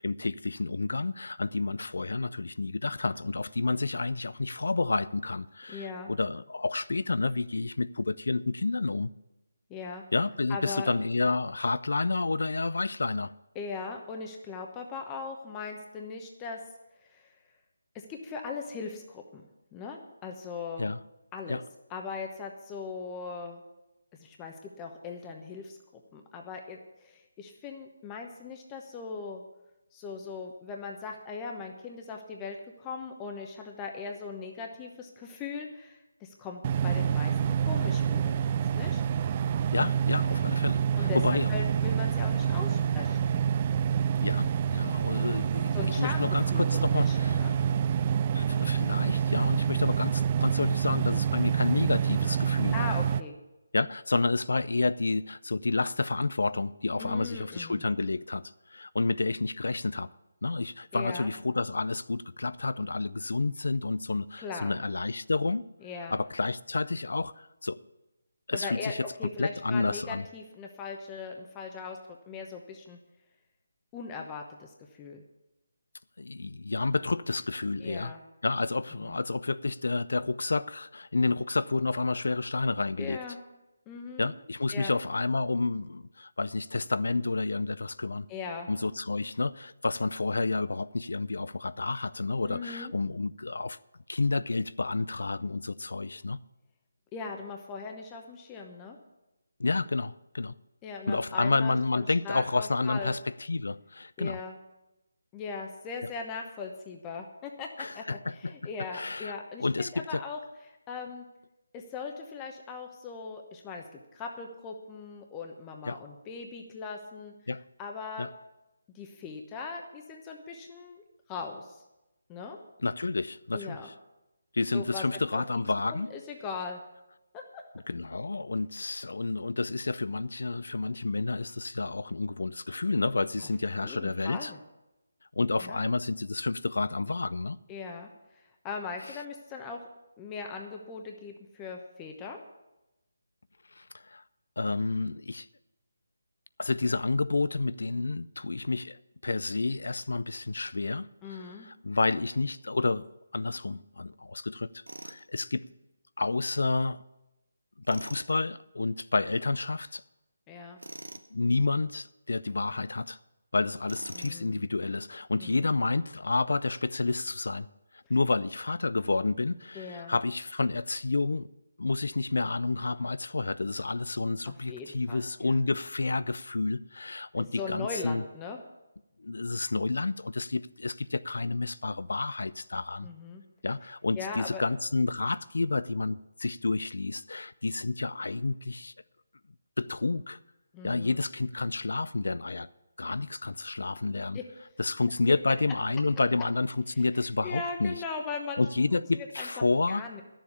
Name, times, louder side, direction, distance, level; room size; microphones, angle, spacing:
voice 1, 0.0-9.1 10.1-13.3 20.8-21.0 21.5-21.6 39.7-41.6 44.1-47.4 48.3-52.9 53.7-58.4 58.7-60.1 60.4-65.7 66.1-67.8 68.5-69.1 69.4-70.3 76.2-78.1 78.4-83.2 84.2-88.3 88.7-93.8 94.1-96.4 99.6-100.5 101.1-104.4 107.8-108.5 108.9-109.3 109.6-110.2 115.9-116.0 117.5-117.6 118.2-118.3 122.8-123.9 124.5-126.1 127.9-134.5 135.4-137.6 143.8-144.2 144.6-145.5 146.6-153.1 153.3-155.6 156.2-157.0 157.9-160.0 161.3-163.2 163.5-167.7 168.1-171.5 171.8-178.2 179.2-183.1 183.6-188.9 189.8-190.4 190.8-192.7 193.0-194.4 194.8-197.9 198.6-200.0, left 3 dB, 70° left, 0.4 m, -30 dB
voice 2, 5.7-6.1 9.7-10.0 10.5-10.9 13.5-16.6 17.1-17.3 18.1-20.9 21.3-21.6 21.9-23.6 24.2-29.4 29.9-39.0 41.0-41.2 41.5-43.3 45.1-47.5 52.7-53.3 57.0-57.8 60.9-61.3 64.4-64.7 65.8-66.2 68.5-68.9 69.2-73.0 73.9-75.2 77.8-78.2 79.0-79.2 83.0-83.4 83.9-84.3 84.7-84.9 88.3-88.7 92.5-92.9 97.1-99.0 100.8-103.2 104.2-104.6 105.3-107.7 107.9-110.4 110.7-111.3 111.7-117.3 117.8-118.3 118.9-121.8 122.3-122.6 123.5-123.9 124.7-125.0 125.3-125.4 125.9-126.8 127.5-127.6 133.8-134.6 135.6-135.9 137.7-139.8 140.2-142.4 151.2-151.7 160.5-160.8 164.1-164.6 165.4-165.7 169.7-170.1 174.5-175.5 177.4-178.6 183.0-183.4 184.1-184.6 190.7-191.1 194.3-194.4 197.4-198.6 199.1-199.5 199.9-200.2, left 5 dB, 15° left, 1.0 m, -39 dB
sound 1, 36.6-53.2, right 8 dB, 30° right, 0.3 m, -27 dB
sound 2, 44.8-50.9, right 3 dB, 45° right, 1.5 m, -55 dB
Tools, 154.9-155.2 157.8-158.3 160.8-161.3 163.9-164.5, right 1 dB, 90° right, 0.8 m, -43 dB
11.0 x 7.2 x 8.2 m
figure-of-eight pair, 155°, 0 cm